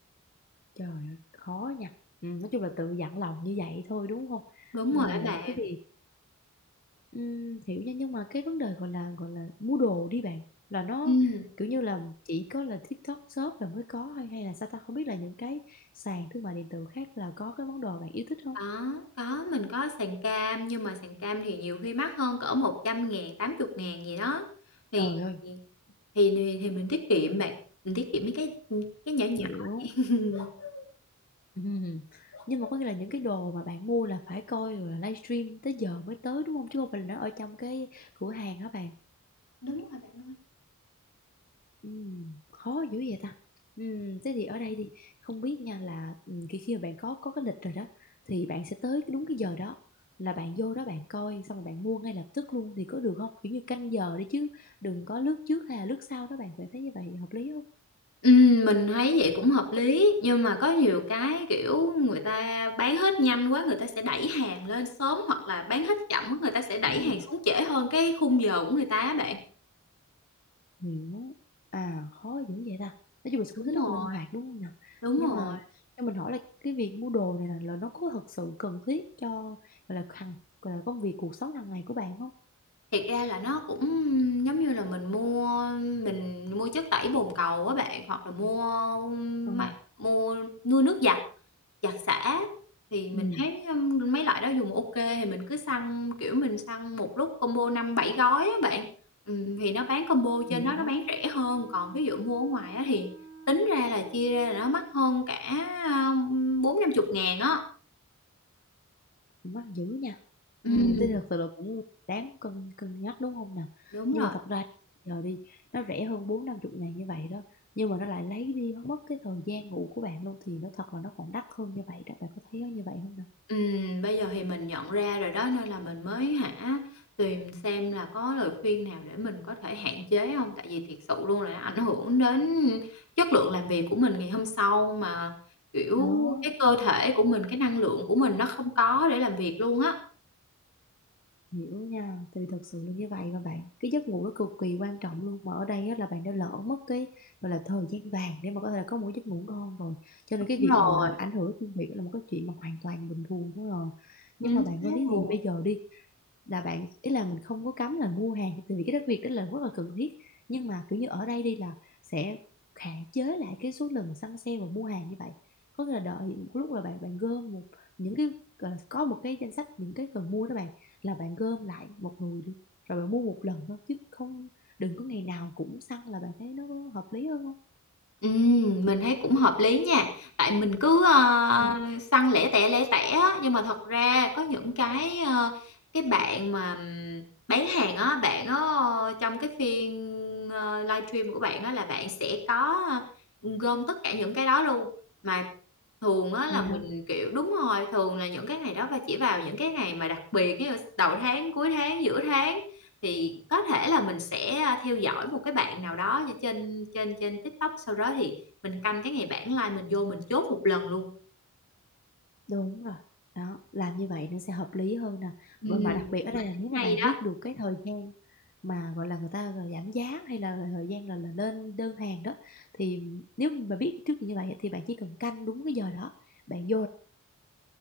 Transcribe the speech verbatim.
Trời ơi, khó nha. Ừm, nói chung là tự dặn lòng như vậy thôi, đúng hông? Đúng rồi á Mà cái bạn. việc ừm, hiểu nha, nhưng mà cái vấn đề, gọi là, gọi là, mua đồ đi bạn, là nó, Ừm. kiểu như là, chỉ có là TikTok Shop là mới có hay hay là sao ta? Hông biết là những cái sàn thương mại điện tử khác là có cái món đồ bạn yêu thích hông? Có, có, mình có sàn cam, nhưng mà sàn cam thì nhiều khi mắc hơn cỡ một trăm ngàn, tám chục ngàn gì đó. Thì Trời ơi! thì thì thì thì mình tiết kiệm bạn, mình tiết kiệm mấy cái, ừm, cái nhỏ nhỏ Hiểu. vậy. Ừm, nhưng mà có nghĩa là những cái đồ mà bạn mua là phải coi, gọi là, livestream tới giờ mới tới, đúng hông? Chứ hông phải là nó ở trong cái cửa hàng hả bạn? Đúng rồi bạn ơi. Ừm, khó dữ vậy ta? Ừm, thế thì ở đây đi, không biết nha là, ừm, kiểu, khi mà bạn có có cái lịch rồi đó, thì bạn sẽ tới đúng cái giờ đó là bạn vô đó bạn coi xong rồi bạn mua ngay lập tức luôn thì có được hông? Kiểu như, canh giờ đi chứ đừng có lướt trước hay là lướt sau đó bạn, bạn thấy như vậy hợp lý hông? Ừm, mình thấy vậy cũng hợp lý, nhưng mà có nhiều cái, kiểu, người ta bán hết nhanh quá, người ta sẽ đẩy hàng lên sớm hoặc là bán hết chậm quá, người ta sẽ đẩy hàng Ừm. xuống trễ hơn cái khung giờ của người ta á bạn. Hiểu, à, khó dữ vậy ta? Nói chung là xu thế Đúng rất linh rồi, hoạt, đúng hông nè? đúng Nhưng rồi. mà cho mình hỏi là cái việc mua đồ này nè là nó có thực sự cần thiết cho, gọi là, hằng gọi là, công việc cuộc sống hàng ngày của bạn hông? Thiệt ra là nó cũng giống như là mình mua mình mua chất tẩy bồn cầu á bạn, hoặc là mua Ờ. máy mua mua nước giặt, giặt xả thì mình Ừm. thấy, ưm, mấy loại đó dùng ô kê thì mình cứ săn, kiểu, mình săn một lúc combo năm bảy gói á bạn. Ừm, thì nó bán combo trên đó nó Hiểu. bán rẻ hơn, còn ví dụ mua ở ngoài á thì tính ra là chia ra là nó mắc hơn cả, a, bốn năm chục ngàn á. Mắc dữ nha. Ừm, thế thì Ừm. thật sự là cũng đáng cân cân nhắc, đúng hông nè? Đúng Nhưng mà rồi. thật ra giờ đi, nó rẻ hơn bốn năm chục ngàn như vậy đó, nhưng mà nó lại lấy đi mất cái thời gian ngủ của bạn luôn thì nói thật là nó còn đắt hơn như vậy đó, bạn có thấy nó như vậy hông nè? Ừm, bây giờ thì mình nhận ra rồi đó nên là mình mới hả, tìm xem là có lời khuyên nào để mình có thể hạn chế hông? Tại vì thiệt sự luôn là nó ảnh hưởng đến chất lượng làm việc của mình ngày hôm sau, mà, kiểu, Đó. cái cơ thể của mình, cái năng lượng của mình nó không có để làm việc luôn á. Hiểu nha, tại vì thật sự là như vậy mà bạn, cái giấc ngủ nó cực kỳ quan trọng luôn, mà ở đây á là bạn đã lỡ mất cái, gọi là, thời gian vàng để mà có thể là có một giấc ngủ ngon rồi, cho nên cái Đúng việc mà rồi. ảnh hưởng công việc đó là một cái chuyện mà hoàn toàn bình thường thôi à. Nhưng mà Chính bạn ơi, xác thế thì luôn. bây giờ đi, là bạn ý là mình không có cấm là mua hàng, tại vì cái đó việc đó là rất là cần thiết, nhưng mà, kiểu như, ở đây đi là sẽ hạn chế lại cái số lần săn sale và mua hàng như vậy. Có nghĩa là đợi một lúc là bạn bạn gom một những cái, gọi là, có một cái danh sách những cái cần mua đó bạn, là bạn gom lại một nùi đi, rồi bạn mua một lần thôi chứ không đừng có ngày nào cũng săn là bạn thấy nó có hợp lý hơn hông? Ừm, mình thấy cũng hợp lý nha, tại mình cứ, Ừm. ơ, săn lẻ tẻ, lẻ tẻ á, nhưng mà thật ra có những cái, ơ, cái bạn mà, ừm, bán hàng á, bạn á trong cái phiên, ơ, livestream của bạn á là bạn sẽ có, ơ, gom tất cả những cái đó luôn. Mà thường á Vậy là hả? mình, kiểu đúng rồi, thường là những cái ngày đó và chỉ vào những cái ngày mà đặc biệt, ví dụ s đầu tháng, cuối tháng, giữa tháng thì có thể là mình sẽ theo dõi một cái bạn nào đó ở trên trên trên TikTok, sau đó thì mình canh cái ngày bản live mình vô mình chốt một lần luôn. Đúng rồi, đó, làm như vậy nó sẽ hợp lý hơn nè. Và Ừm, mà đặc biệt ở mình đây là thấy nếu mà hay bạn đó. biết được cái thời gian mà, gọi là, người ta, gọi là, giảm giá hay là thời gian là là lên đơn hàng đó, thì nếu mà biết trước được như vậy á thì bạn chỉ cần canh đúng cái giờ đó, bạn vô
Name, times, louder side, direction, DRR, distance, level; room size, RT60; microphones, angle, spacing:
voice 1, 0.8-1.9 2.2-5.8 7.1-10.4 10.7-18.6 25.0-25.4 29.4-29.9 31.6-38.9 41.8-43.3 43.8-49.8 50.2-57.7 67.0-67.2 70.8-71.3 71.7-73.0 73.2-75.6 76.0-82.3 89.5-89.8 93.1-93.4 100.5-100.9 109.4-110.2 110.7-111.8 112.1-114.6 115.0-117.4 117.8-123.3 136.0-136.5 141.5-156.1 156.5-162.4 162.8-165.3 165.8-172.5 172.9-174.5 174.8-177.5 181.6-181.7 196.5-196.8 212.5-213.0 213.4-226.9, left 2 dB, 40° left, 8 dB, 1.1 m, -34 dB
voice 2, 4.7-5.6 11.0-11.4 18.6-24.4 24.9-25.1 25.4-25.6 26.1-27.6 27.8-30.8 32.3-32.7 39.6-40.4 58.2-69.4 73.7-74.2 75.0-75.6 82.9-89.7 90.0-91.2 91.8-92.5 92.9-98.9 99.3-103.1 103.5-107.6 110.6-111.1 113.9-114.3 123.5-126.8 127.2-135.3 135.7-140.0 150.6-151.1 154.4-155.3 178.2-187.2 187.5-193.0 193.4-194.9 195.2-195.5 196.0-202.6 203.0-208.3 208.6-211.1 215.6-216.1 216.7-217.1, left 3 dB, 80° left, 4 dB, 4.2 m, -27 dB
Wind instrument woodwind instrument, 100.1-105.0, right 4 dB, 10° right, 7.4 m, -48 dB
19.0 x 12.5 x 5.6 m, 0.40 s
head